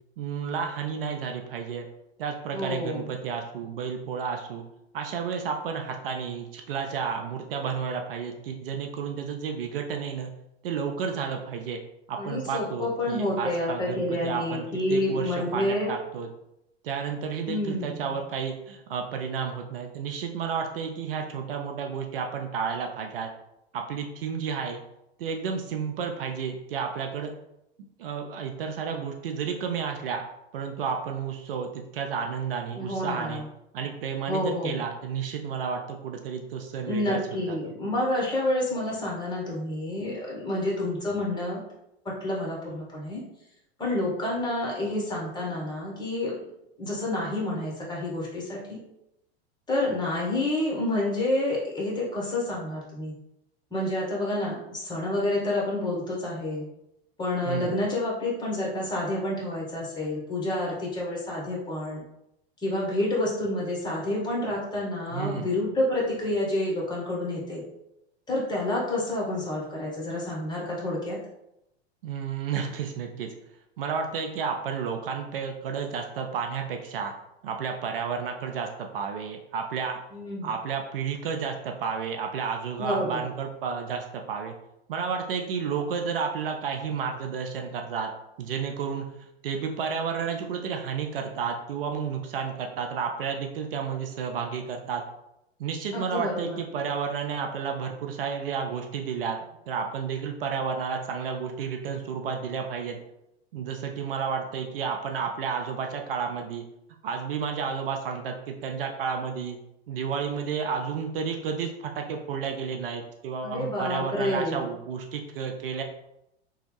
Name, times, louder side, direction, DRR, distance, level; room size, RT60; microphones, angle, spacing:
voice 1, 0.2-1.9 2.2-4.6 4.9-10.3 10.6-11.8 12.1-16.3 16.8-23.3 23.7-24.8 25.2-27.3 28.0-30.2 30.5-33.4 33.7-37.6 57.5-57.8 65.1-65.6 72.0-73.3 73.8-77.1 77.4-80.0 80.4-84.5 84.9-88.1 88.4-89.1 89.4-95.0 95.6-99.4 99.7-103.0 103.5-106.6 107.0-109.6 109.9-115.8, right 6 dB, 60° right, 3 dB, 0.5 m, -31 dB
voice 2, 2.5-3.0 12.2-16.0 17.5-18.2 32.8-33.5 34.3-34.8 36.8-41.6 42.0-43.2 43.8-46.4 46.8-48.8 49.7-53.1 53.7-56.6 57.2-62.0 62.6-67.6 68.3-71.2 80.1-80.5 82.8-83.2 95.9-96.6 113.4-114.6, left 1 dB, 15° left, -4 dB, 1.1 m, -29 dB
2.9 x 2.3 x 3.2 m, 0.84 s
figure-of-eight pair, 90°, 32 cm